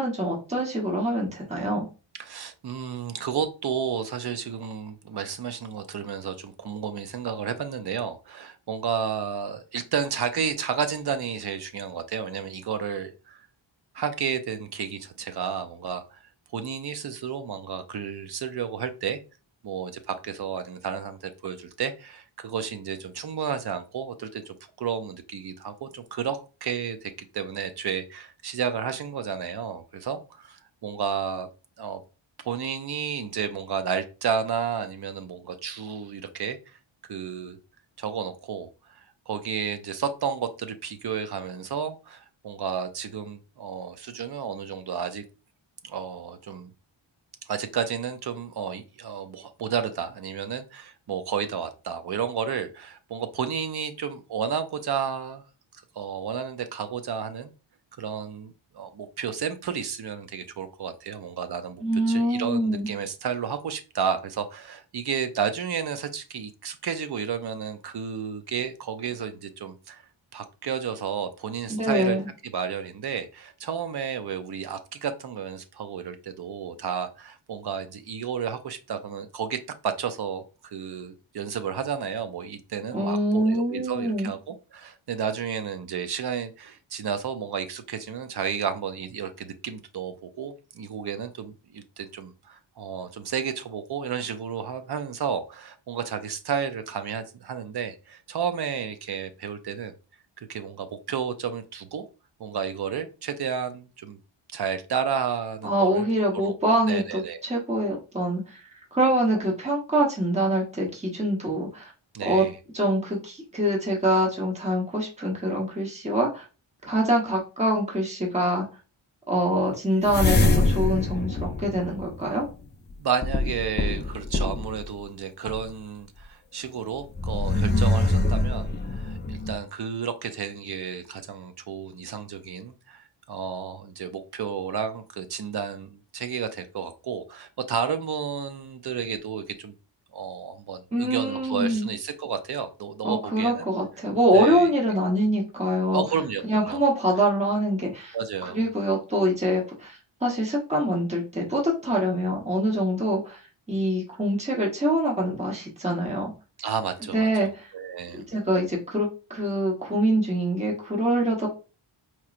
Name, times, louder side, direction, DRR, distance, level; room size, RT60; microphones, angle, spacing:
voice 1, 0.0-1.9 61.8-62.9 71.7-72.3 82.9-84.3 105.6-108.6 108.9-111.9 112.2-112.5 112.7-116.4 116.8-118.7 119.3-122.5 140.9-141.9 143.0-146.0 146.5-148.2 148.5-153.4 153.7-156.3 157.1-157.7 158.1-161.5, right 1 dB, 15° right, -1 dB, 0.9 m, -24 dB
voice 2, 2.2-13.5 13.9-16.2 16.5-19.2 19.6-31.5 31.8-32.0 32.4-36.8 37.1-37.6 38.0-45.2 45.8-46.7 47.5-55.4 56.0-57.5 58.0-70.0 70.3-72.2 72.4-80.5 80.7-99.9 100.4-102.0 102.4-104.2 104.5-106.1 106.5-106.6 106.9-107.4 112.1-112.6 123.0-139.7 140.1-143.7 144.3-144.7 145.9-146.8 147.1-147.2 148.1-148.6 156.6-158.2, right 7 dB, 50° right, 9 dB, 0.5 m, -32 dB
sound 1, 120.1-122.5 123.2-124.8 125.5-125.6 127.0-129.6, left 2 dB, 25° left, 0.4 m, -24 dB
4.5 x 2.9 x 2.4 m, 0.32 s
wide cardioid pair, 130°, 50 cm